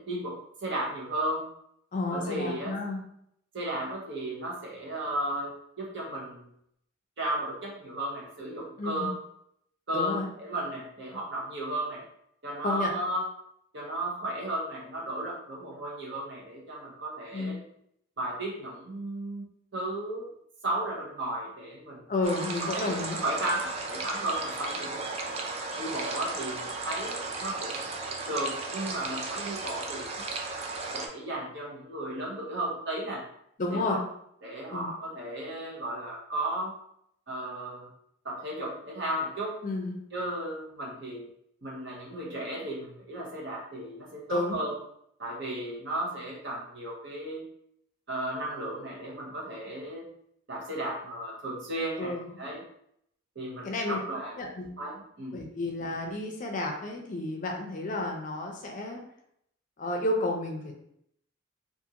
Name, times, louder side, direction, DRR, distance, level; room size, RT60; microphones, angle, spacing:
voice 1, 0.0-1.5 2.1-2.8 3.5-6.5 7.2-9.1 9.9-12.0 12.4-13.3 13.7-17.6 18.2-20.3 20.6-22.0 22.6-25.3 25.8-27.9 28.3-30.3 30.9-33.3 33.7-34.0 34.4-36.8 37.3-37.9 38.2-39.5 40.1-41.3 41.6-44.8 45.2-47.5 48.1-50.1 50.5-52.6 53.4-54.4 54.8-55.4, right 1 dB, 60° right, -2 dB, 0.8 m, -34 dB
voice 2, 1.9-3.0 8.8-9.1 9.9-10.3 12.6-12.9 17.3-17.5 22.1-23.2 33.6-34.0 34.7-34.9 39.6-40.0 44.3-44.6 52.0-52.4 53.6-54.0 54.4-54.7 55.3-59.0 59.8-60.7, left 2 dB, 40° left, 2 dB, 0.4 m, -31 dB
sound 1, 22.2-31.1, right 3 dB, 30° right, 0.3 m, -35 dB
2.5 x 2.5 x 2.8 m, 0.72 s
head